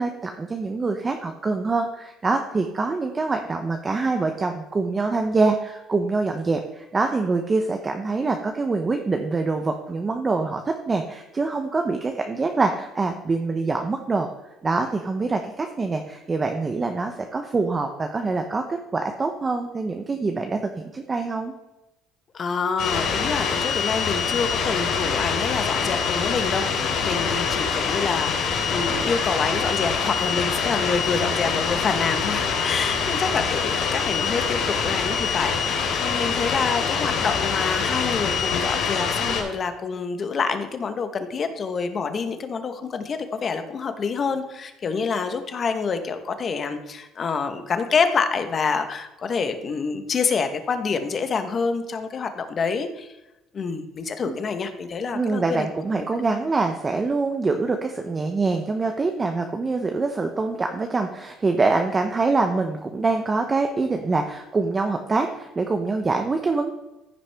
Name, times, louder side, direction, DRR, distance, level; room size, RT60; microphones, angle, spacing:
voice 1, 0.0-14.3 14.6-21.5 54.2-54.4 55.1-66.7, right 3 dB, 20° right, 5 dB, 0.6 m, -25 dB
voice 2, 22.3-53.2 53.5-55.7, left 5 dB, 30° left, 8 dB, 1.0 m, -27 dB
sound 1, 22.8-39.4, left 6 dB, 65° left, 2.7 m, -25 dB
14.5 x 5.9 x 3.4 m, 0.97 s
cardioid pair, 150°, 0 cm